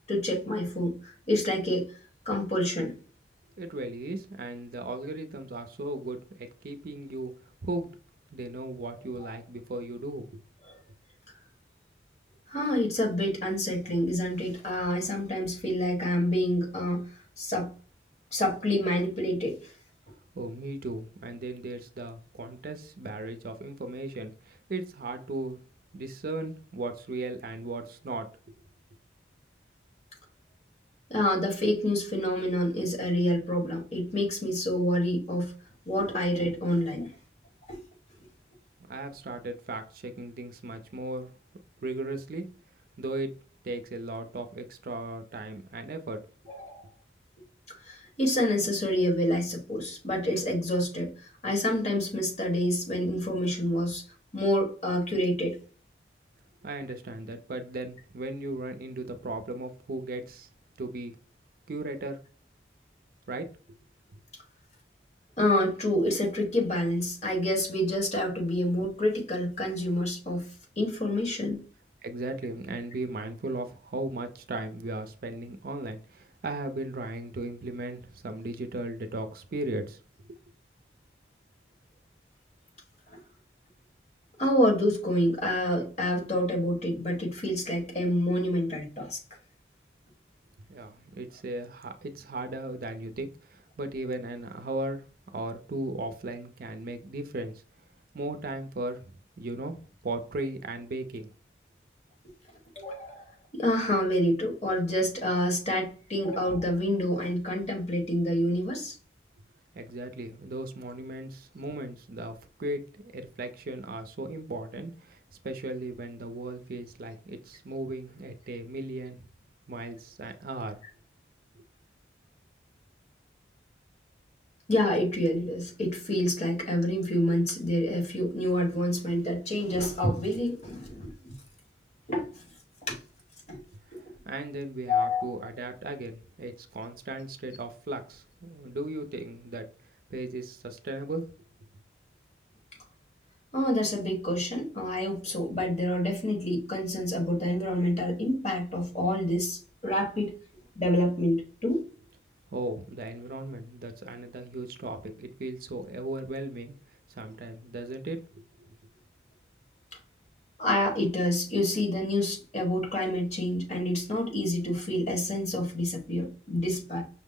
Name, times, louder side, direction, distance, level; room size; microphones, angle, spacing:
voice 1, 0.1-1.8 2.2-2.9 9.2-9.3 10.7-10.8 12.5-17.7 18.3-19.7 31.1-35.5 35.9-37.1 37.7-37.8 46.5-46.9 47.9-54.0 54.3-55.6 65.4-70.4 70.8-71.6 84.4-89.2 102.7-109.0 124.7-131.4 132.1-132.3 132.9-133.0 133.5-133.6 134.9-135.2 143.5-150.3 150.7-151.8 160.6-167.0, left 1 dB, 40° left, 1.3 m, -28 dB
voice 2, 3.6-7.3 7.6-7.9 8.3-10.4 20.3-25.6 25.9-28.5 38.9-41.3 41.8-42.5 43.0-43.4 43.6-46.3 56.6-60.5 60.8-61.2 61.7-62.2 63.3-63.5 72.0-80.0 80.3-80.4 90.7-95.1 95.3-97.5 98.1-101.3 109.7-119.2 119.7-120.8 121.6-121.7 133.9-139.7 140.1-141.3 152.5-156.7 157.1-158.8, right 2 dB, 55° right, 0.5 m, -37 dB
5.7 x 2.0 x 3.6 m
head